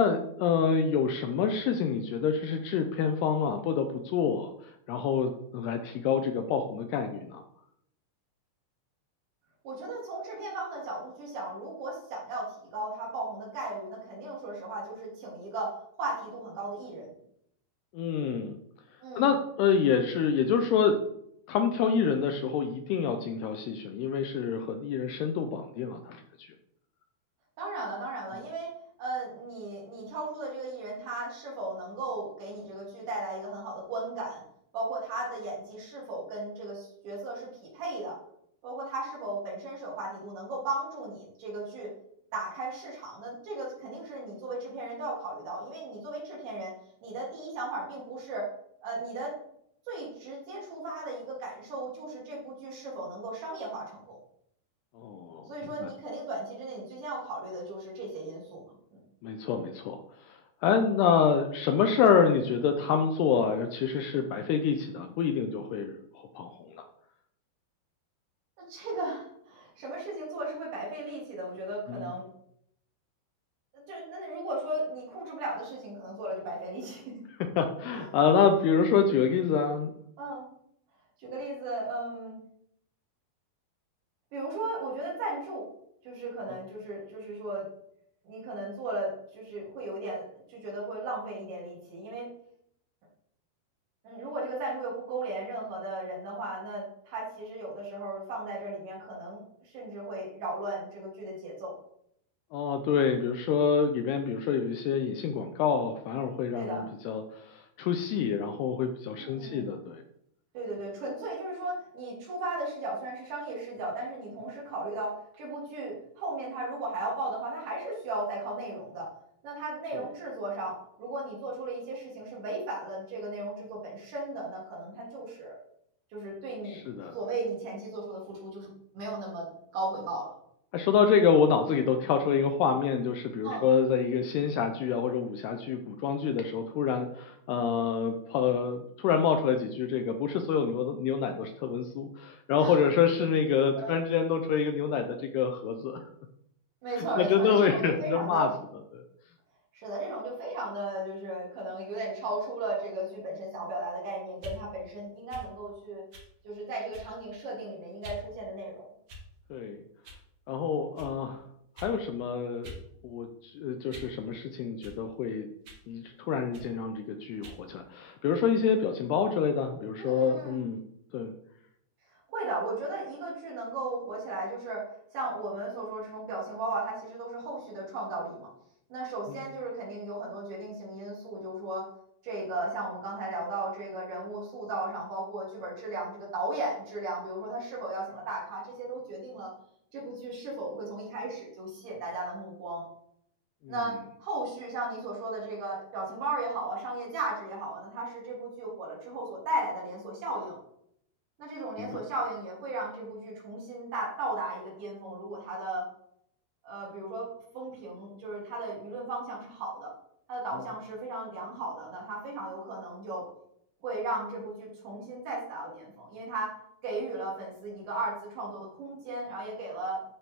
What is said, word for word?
呃，有什么事情你觉得这是制片方啊不得不做，然后来提高这个爆红的概率呢？我觉得从制片方的角度去想，如果想要提高它爆红的概率，那肯定说实话就是请一个话题度很高的艺人。嗯，嗯。那呃也是，也就是说，他们挑艺人的时候一定要精挑细选，因为是和艺人深度绑定了，他这个剧。当然了当然了，因为，呃，你你挑出的这个艺人，他是否能够给你这个剧带来一个很好的观感，包括他的演技是否跟这个角色是匹配的，包括他是否本身是有话题度，能够帮助你这个剧打开市场，那这个肯定是你作为制片人都要考虑到。因为你作为制片人，你的第一想法儿并不是呃，你的最直接出发的一个感受就是这部剧是否能够商业化成功。哦，所以说你明白。肯定短期之内，你最先要考虑的就是这些因素嘛，嗯。没错没错。哎，那什么事儿你觉得他们做啊，其实是白费力气的，不一定就会红捧红的？那这个什么事情做是会白费力气的，我觉得可嗯。能呃，就那如果说你控制不了的事情，可能做了就白费力气。啊，那比如说举个例子啊。嗯，举个例子，嗯比如说我觉得赞助，就是可能就是就是说，你可能做了就是会有一点就觉得会浪费一点力气。因为嗯，如果这个赞助又不勾连任何的人的话，那它其实有的时候儿放在这里面，可能甚至会扰乱这个剧的节奏。哦，对，比如说里边比如说有一些隐性广告，反而会让人对的。比较出戏，然后会比较生气的，嗯，对。对对对，纯粹就是说你出发的视角虽然是商业视角，但是你同时考虑到这部剧后面它如果还要爆的话，它还是需要再靠内容的。那它内容对。制作上，如果你做出了一些事情是违反了这个内容制作本身的，那可能它就是就是对你是的。所谓你前期做出的付出就是没有那么高回报了。哎，说到这个，我脑子里都跳出了一个画面，就是比如嗯。说在一个仙侠剧啊，或者武侠剧、古装剧的时候，突然呃，跑突然冒出来几句这个不是所有牛牛奶都是特仑苏，然后或者说是那个突然之间弄出了一个牛奶的这个盒子，没错儿那真没错儿，这种就的会被人家非常地骂死的，对。是的，这种就非常地就是可能有点超出了这个剧本身想要表达的概念，跟它本身应该能够去就是在这个场景设定里面应该出现的内容。对，然后，呃，还有什么我觉就是什么事情你觉得会一突然间让这个剧火起来？比如说一些表情包之类的，比如嗯说嗯嗯。嗯，对。会的，我觉得一个剧能够火起来，就是像我们所说这种表情包啊，它其实都是后续的创造力嘛。那首嗯。先就是肯定有很多决定性因素，就是说这个像我们刚才聊到这个人物塑造上，包括剧本质量，这个导演质量，比如说他是否邀请了大咖，这些都决定了这部剧是否会从一开始就吸引大家的目光。那嗯。后续像你所说的这个表情包儿也好啊，商业价值也好啊，那它是这部剧火了之后所带来的连锁效应。那这种连锁明白。效应也会让这部剧重新大到达一个巅峰，如果它的呃，比如说风评，就是它的舆论方向是好的，它的导嗯。向是非常良好的，那它非常有可能就会让这部剧重新再次达到巅峰。因为它给予了粉丝一个二次创作的空间，然后也给了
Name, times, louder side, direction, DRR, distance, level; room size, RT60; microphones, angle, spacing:
voice 1, 0.0-4.5 4.9-7.4 17.9-18.6 19.2-21.0 21.5-26.5 55.0-55.5 55.8-55.9 59.2-60.0 60.3-66.0 66.4-66.9 71.9-72.1 77.6-79.9 102.5-110.0 119.9-120.0 126.7-127.2 130.7-146.0 147.2-148.5 148.9-149.0 159.5-159.8 160.5-161.4 161.8-162.7 163.0-165.5 165.9-170.8 171.1-171.3 179.3-179.4 193.6-193.7 201.8-202.0, left 6 dB, 85° left, 6 dB, 2.4 m, -27 dB
voice 2, 9.7-15.7 16.0-17.1 19.0-19.3 27.6-28.7 29.0-34.4 34.7-38.2 38.6-41.9 42.3-46.7 47.0-48.5 48.8-49.3 49.9-54.2 55.5-59.0 68.6-72.3 73.7-77.2 77.9-78.1 80.2-80.5 81.2-82.4 84.3-85.7 86.0-87.7 88.3-92.3 94.0-101.8 106.6-106.9 109.2-109.7 110.6-119.1 119.4-125.6 126.1-126.8 127.1-130.3 133.4-133.7 142.6-142.8 143.8-144.0 146.8-148.5 149.7-156.0 156.5-158.9 170.0-170.6 172.3-174.8 175.1-178.5 178.9-181.9 182.2-189.5 189.9-192.8 193.7-200.6 201.4-205.9 206.6-207.3 207.5-209.9 210.3-213.3 213.8-216.6 216.8-220.0, right 2 dB, 75° right, -4 dB, 5.0 m, -36 dB
sound 1, 154.3-154.6 155.3-155.5 156.1-156.3 156.9-157.2 158.0-158.2 159.1-159.5 160.0-160.2 161.0-161.1 161.8-162.0 162.6-162.8 163.2-164.2 164.8-165.0 165.6-165.9 166.5-166.7 167.4-167.6, equal, 55° right, 2.4 m, -45 dB
13.0 x 4.5 x 3.4 m, 0.70 s
omnidirectional pair, 5.2 m